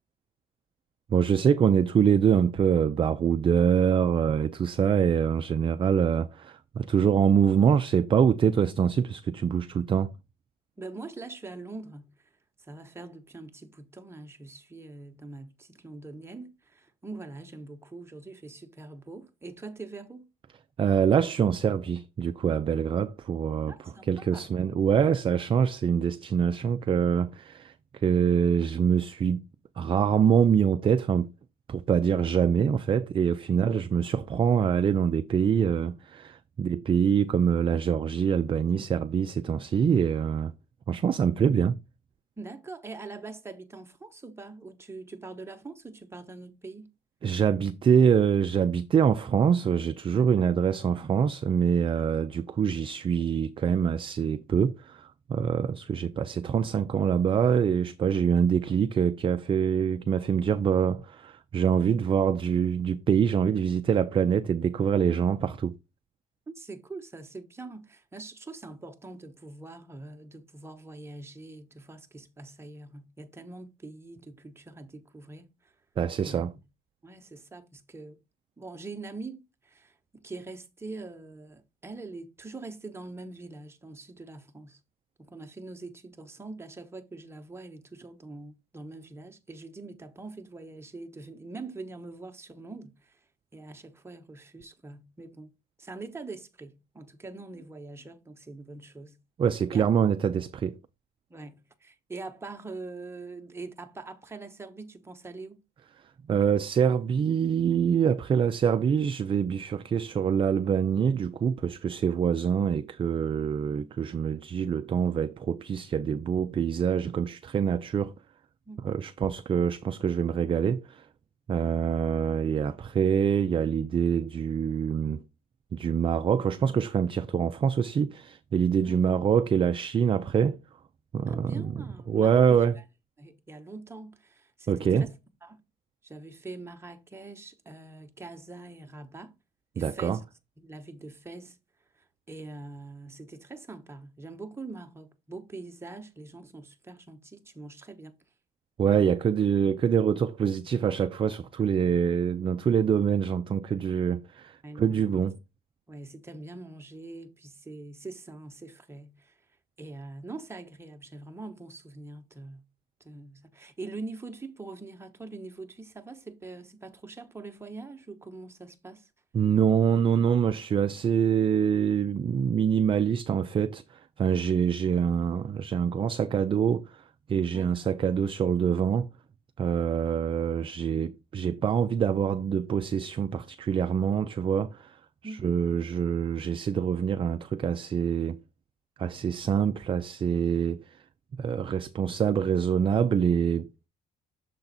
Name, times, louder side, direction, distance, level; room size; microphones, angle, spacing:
voice 1, 1.1-10.1 20.8-23.7 24.1-29.4 29.8-31.3 31.7-40.5 40.9-41.8 47.2-65.8 76.0-76.5 99.4-100.8 106.3-118.1 118.8-121.1 121.5-125.2 125.7-130.6 131.1-132.8 134.7-135.1 139.8-140.2 148.8-155.4 169.3-179.1 179.6-188.4 189.0-191.0 191.4-193.7, right 7 dB, 30° right, 0.4 m, -25 dB
voice 2, 10.8-12.3 12.6-20.3 23.7-24.5 33.5-33.6 42.4-46.9 50.2-50.5 66.5-75.7 76.2-76.6 77.0-78.2 78.6-84.8 85.2-93.2 93.5-99.2 99.7-99.9 101.3-105.6 118.7-119.0 128.8-129.0 131.3-132.8 133.2-135.1 135.4-135.6 136.0-139.3 139.8-140.2 140.6-141.6 141.9-148.2 154.6-155.2 155.9-159.4 159.8-162.6 163.0-169.1 177.5-177.9 185.2-185.6, right 3 dB, 15° right, 1.0 m, -43 dB
6.9 x 3.9 x 4.1 m
cardioid pair, 110°, 17 cm